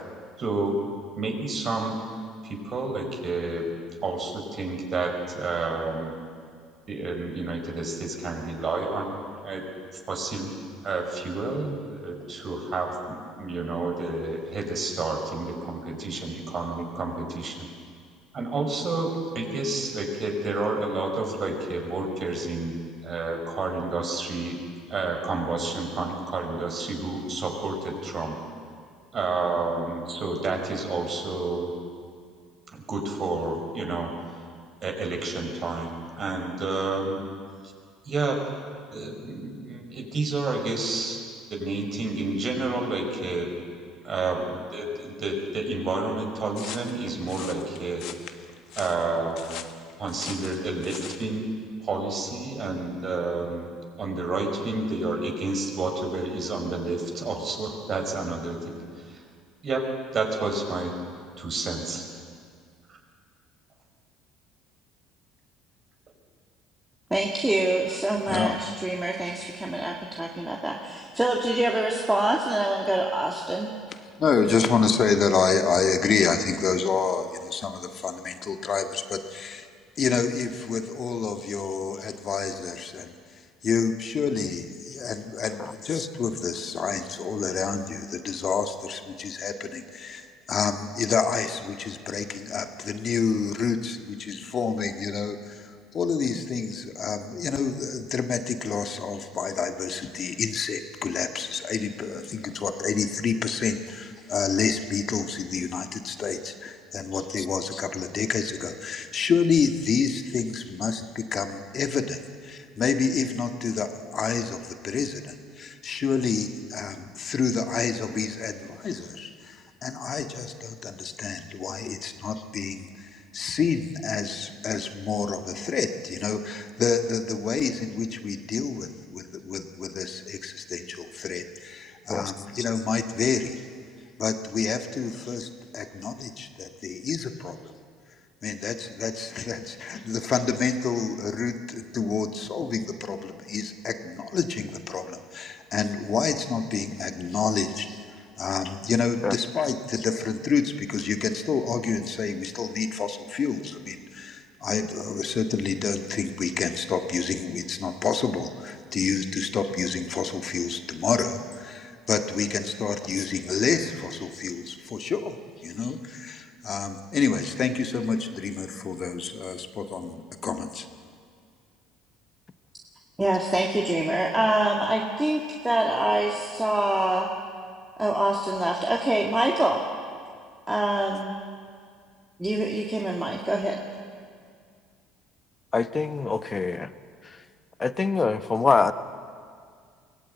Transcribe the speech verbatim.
So maybe some people like uh, also think that um, the um, United States can rely on uh, fossil uh, fuel uh, to have, you know, the head start in the competition, economic competition. And also, I guess like uh, there are a lot of like uh, workers in uh, car industry, uh, combustion car, car industry who supported Trump. Um, so that is also good for, you know, e- election time. And um, yeah, um, it- these are, I guess, the main thing in general. Like uh, um, the, the the environmentalism is more like a, uh, considered a left-wing policy, and um, on the right wing they are against whatever is on the left. Also, that's another thing. Yep, that was my two cents. Thank you so much, yeah. Dreamer. Thanks for coming up and talking about that. Philip, did you have a response? And then I want to go to Austin. No, I just want to say that I, I agree. I think those are, you know, some of the fundamental drivers. But, you know, if with all of your advisors, and you surely, and, and just with the science all around you, the disasters which is happening, um, the ice which is breaking up, the new roots which is forming, you know, all of these things, um, you know, dramatic loss of biodiversity, insect collapses, eighty, I think it's what, eighty-three percent uh, less beetles in the United States than what there was a couple of decades ago. Surely these things must become evident, maybe if not to the eyes of the president, surely um, through the eyes of his advisors. And I just don't understand why it's not being seen as as more of a threat. You know, the, the, the ways in which we deal with with with, with this existential threat, um, you know, might vary, but we have to first acknowledge that there is a problem. I mean, that's that's that's the fundamental route towards solving the problem, is acknowledging the problem, and why it's not being acknowledged. Um, you know, yeah. Despite the different routes, because you can still argue and say we still need fossil fuels. I mean, I uh, certainly don't think we can stop using, it's not possible to use to stop using fossil fuels tomorrow, but we can start using less fossil fuels for sure, you know. Um, anyways, thank you so much, Dreamer, for those uh, spot-on comments. Yes, thank you, Dreamer. Um, I think that I saw... Oh, Austin left. Okay, Michael. Um, you you came in, Mike. Go ahead. I think, okay. I think uh, from what I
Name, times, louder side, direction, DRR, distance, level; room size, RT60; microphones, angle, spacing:
voice 1, 0.4-0.8 1.1-2.0 2.4-3.7 4.0-6.1 6.9-9.2 9.4-9.6 9.9-10.5 10.8-17.6 18.3-24.6 24.9-28.4 29.1-31.7 32.7-34.1 34.8-37.2 38.0-38.4 38.9-41.2 41.5-43.5 44.0-48.4 48.8-49.6 50.0-51.5 51.8-53.7 54.0-59.2 59.6-59.9 60.1-60.9 61.4-62.0, right 3 dB, 40° right, 3 dB, 5.0 m, -30 dB
sound 1, 46.5-51.3, left 11 dB, 65° left, 1.3 m, -40 dB
voice 2, 67.1-73.7 173.2-177.3 178.0-179.8 180.7-181.3 182.4-183.8, right 1 dB, 10° right, -1 dB, 2.1 m, -25 dB
voice 3, 68.3-68.6 74.2-79.7 80.0-83.1 83.6-133.6 134.2-137.7 138.4-148.0 148.4-165.4 165.6-170.9, left 5 dB, 40° left, 7 dB, 1.7 m, -28 dB
voice 4, 85.6-86.1 132.1-132.3 149.2-149.3 185.7-186.9 187.8-188.9, left 4 dB, 25° left, 12 dB, 1.0 m, -25 dB
23.0 x 16.5 x 9.2 m, 2.1 s
supercardioid pair, 95°, 0 cm